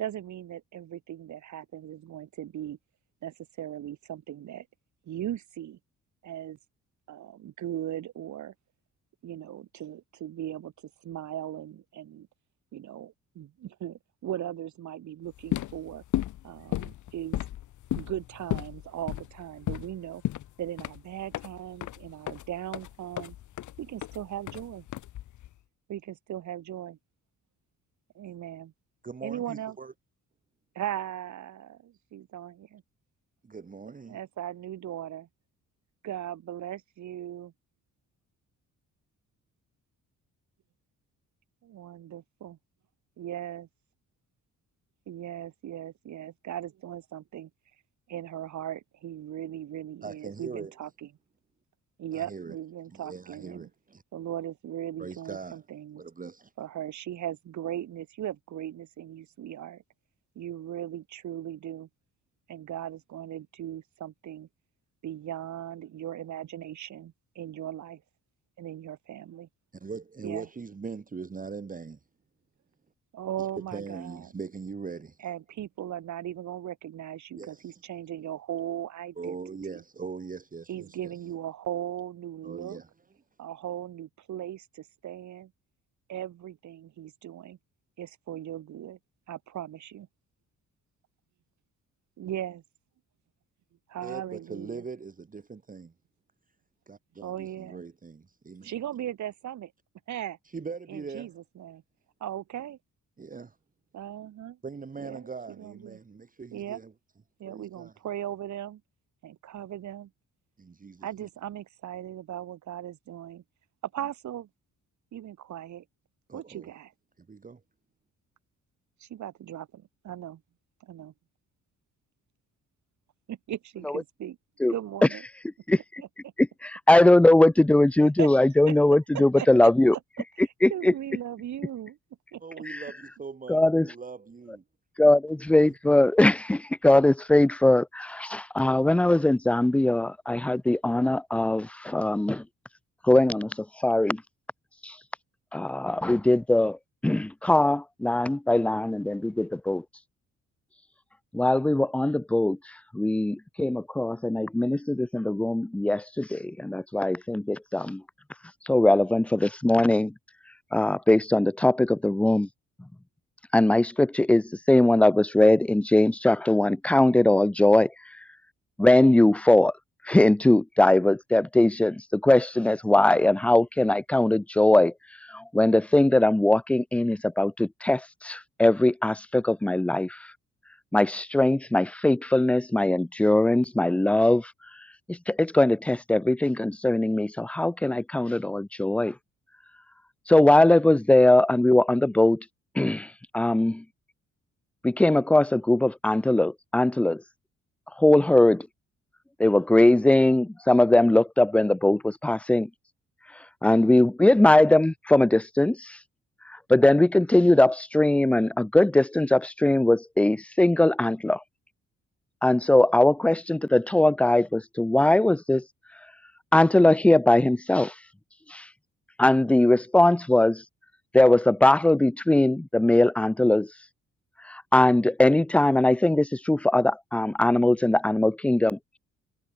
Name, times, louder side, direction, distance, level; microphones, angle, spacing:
voice 1, 0.0-2.8 3.2-4.7 5.1-5.8 6.2-6.6 7.1-8.5 9.2-10.7 11.0-12.3 12.7-16.0 16.4-17.4 17.9-20.2 20.6-23.4 23.8-24.9 25.9-27.0 28.1-28.7 29.2-29.8 30.7-32.8 34.1-35.3 36.0-37.5 41.6-42.6 43.2-43.7 45.1-47.5 48.1-51.1 52.0-53.7 54.1-56.0 56.6-59.8 60.3-61.9 62.5-64.5 65.0-68.0 68.6-69.5 70.2-70.5 73.1-74.3 75.2-79.3 79.7-79.8 80.7-82.8 83.4-85.5 86.1-87.6 88.0-89.0 89.3-90.1 92.2-92.6 93.9-94.8 97.2-97.8 98.6-99.7 100.1-100.4 100.9-101.8 102.2-102.8 103.9-104.6 105.0-105.3 105.6-106.0 106.5-106.8 107.4-108.8 109.2-110.1 111.0-113.4 113.9-114.5 115.1-115.8 116.3-116.9 119.0-120.4 120.8-121.1 123.3-124.4 124.7-125.2 126.0-126.3 128.2-128.3 128.7-128.8 129.1-130.0 130.4-132.0 132.3-132.4, right 11 dB, 70° right, 2.9 m, -38 dB
sound 1, 15.3-25.5, left 13 dB, 75° left, 1.9 m, -34 dB
voice 2, 29.0-29.9 33.4-34.1 50.0-50.7 52.1-52.6 52.9-54.0 55.0-55.6 56.0-56.5 69.7-72.0 73.7-75.2 77.4-77.7 79.2-81.1 82.4-82.9 94.0-95.9 96.9-98.7 100.5-101.3 103.2-103.6 104.6-106.9 107.5-107.9 110.6-111.3 116.3-116.7 117.2-117.6 132.4-134.6, right 5 dB, 25° right, 1.6 m, -41 dB
voice 3, 126.4-129.9 130.6-130.9 132.7-132.8 133.5-133.9 135.0-142.4 143.0-143.5 143.8-144.2 144.8-144.9 145.5-146.8 147.0-149.8 151.3-152.6 152.9-158.0 158.7-160.1 160.7-162.5 163.5-167.9 168.8-169.7 170.0-174.9 175.3-180.2 180.9-184.5 185.1-189.1 190.3-192.4 192.8-193.1 193.3-193.8 194.8-197.2 198.0-198.7 199.4-202.7 203.6-206.0 206.7-211.4 212.4-215.6 216.5-217.9 218.5-218.6 219.2-220.6 221.1-223.7 224.5-228.8, left 1 dB, 5° left, 0.4 m, -21 dB
cardioid pair, 90°, 30 cm